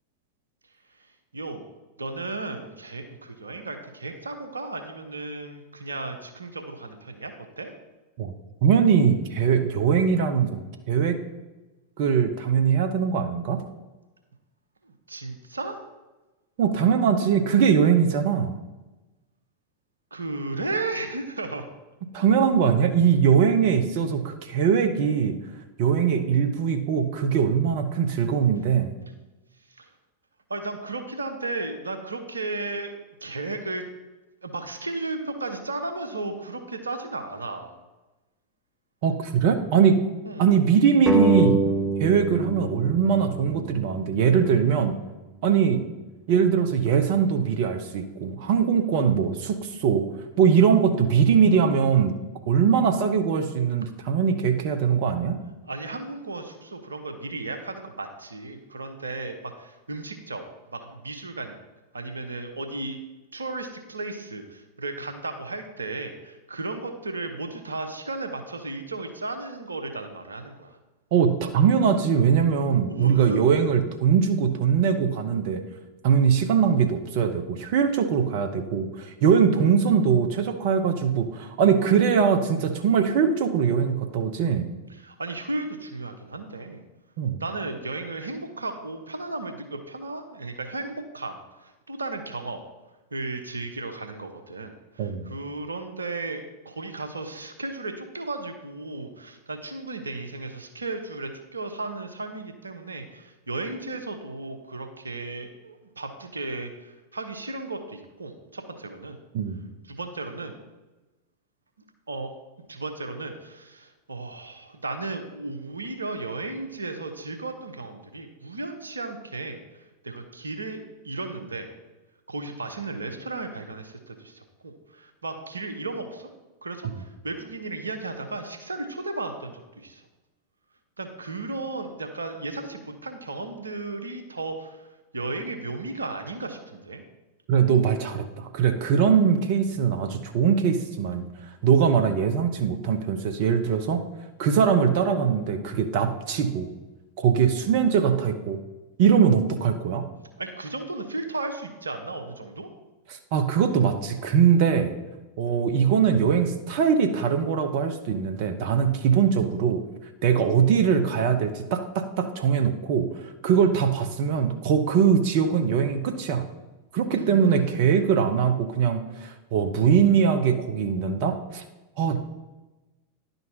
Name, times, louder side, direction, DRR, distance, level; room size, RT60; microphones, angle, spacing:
voice 1, 1.3-1.6 2.0-7.7 14.8-15.8 20.1-21.7 29.7-29.9 30.5-32.9 33.2-33.8 34.4-37.8 40.2-40.5 55.6-60.4 60.7-61.6 61.9-63.0 63.3-70.8 72.9-73.4 84.9-86.8 87.4-92.6 93.1-109.2 109.8-110.5 112.1-112.4 112.7-121.7 122.3-126.3 126.6-130.0 131.0-134.9 135.1-137.0 150.4-152.7 155.4-155.6 167.2-168.2, right 2 dB, 85° right, 6 dB, 0.9 m, -34 dB
voice 2, 8.6-11.2 12.0-13.6 16.6-18.6 22.1-25.4 25.8-28.9 39.0-40.0 40.4-41.6 42.0-45.0 45.4-45.8 46.3-50.1 50.4-52.1 52.5-55.4 71.1-75.6 76.0-84.7 87.2-87.4 95.0-95.3 109.3-109.6 137.5-141.2 141.6-144.0 144.4-146.7 147.2-148.6 149.0-150.0 153.1-154.9 155.4-159.8 160.2-166.5 166.9-171.6 172.0-172.2, right 7 dB, 55° right, 6 dB, 0.8 m, -21 dB
sound 1, 41.1-44.3, right 1 dB, 20° right, 0.8 m, -26 dB
10.5 x 4.0 x 5.9 m, 1.1 s
hypercardioid pair, 95°, 0 cm